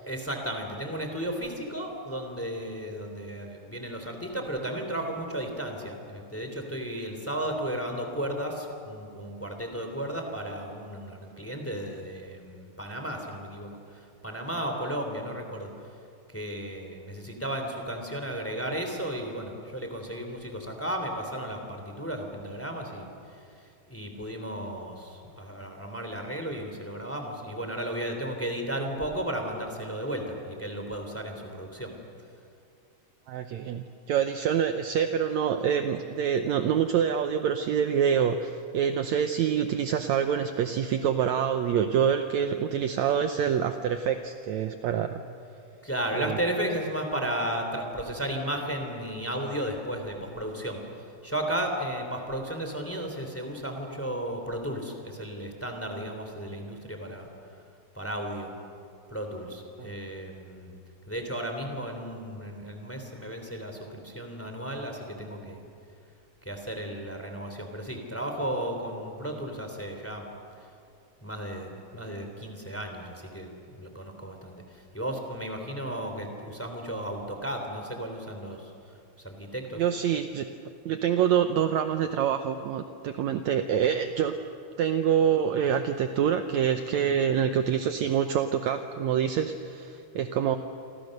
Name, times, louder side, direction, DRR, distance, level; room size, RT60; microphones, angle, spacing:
voice 1, 0.1-15.7 16.3-31.9 45.8-57.3 57.9-58.5 59.1-60.7 61.1-65.6 66.4-70.3 71.2-78.7 79.2-79.8, right 1 dB, 5° left, 4 dB, 2.8 m, -34 dB
voice 2, 33.3-45.2 46.1-46.4 59.8-59.9 79.8-80.5 80.9-84.3 84.8-90.6, right 8 dB, 75° right, 7 dB, 1.8 m, -26 dB
29.0 x 25.5 x 6.6 m, 2.5 s
omnidirectional pair, 3.9 m